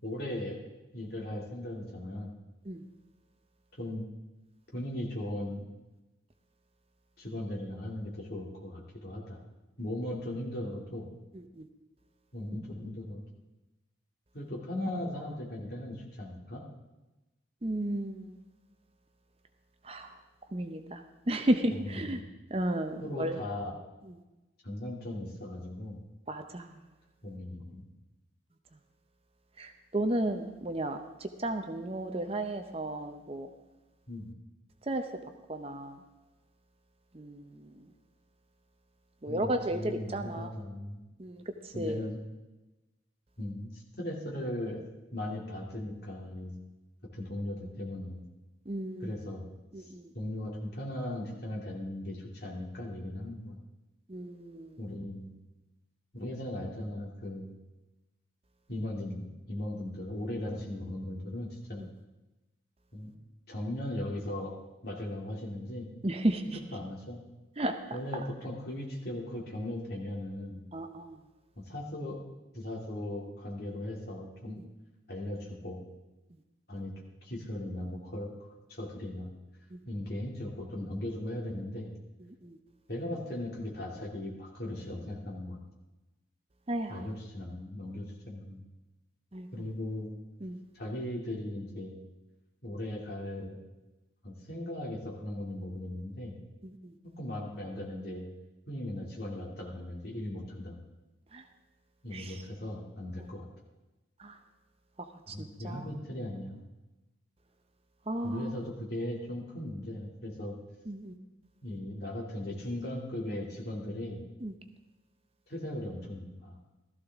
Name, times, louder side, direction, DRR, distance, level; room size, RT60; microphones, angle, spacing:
voice 1, 0.0-0.6 0.9-2.3 3.8-4.0 4.7-5.6 7.2-9.4 9.8-11.1 12.3-13.2 14.3-16.6 21.7-22.3 23.0-23.8 24.6-26.0 27.2-27.8 34.1-34.3 39.3-41.0 41.7-42.2 43.4-44.8 45.1-46.5 47.1-48.2 49.0-49.4 49.8-53.6 54.8-55.3 56.1-57.5 58.7-61.8 62.9-63.1 63.5-64.5 64.8-65.9 66.4-67.2 67.9-70.6 71.6-74.6 75.1-75.8 76.7-76.9 77.2-78.3 78.7-79.3 79.9-81.9 82.9-85.6 86.9-88.6 89.5-90.1 90.7-92.0 92.6-93.6 94.2-96.3 97.2-98.2 98.7-100.8 102.0-103.4 105.3-106.6 108.2-110.6 111.6-114.2 115.5-116.6, left 1 dB, 50° left, -2 dB, 2.6 m, -38 dB
voice 2, 17.6-18.4 19.8-20.1 20.5-22.2 22.5-23.4 26.3-26.7 29.6-33.5 34.9-35.1 35.5-36.0 37.1-37.7 39.2-40.5 41.2-42.0 48.7-49.1 49.7-50.1 54.1-54.8 66.0-66.4 67.6-68.0 70.7-71.2 79.7-79.8 82.4-82.6 86.7-87.0 89.3-89.5 90.4-90.6 96.6-96.9 101.3-101.4 102.1-102.4 104.2-104.4 105.0-105.8 108.1-108.5 110.9-111.1 114.4-114.5, right 1 dB, 30° right, 6 dB, 0.7 m, -33 dB
15.5 x 13.5 x 3.6 m, 1.1 s
head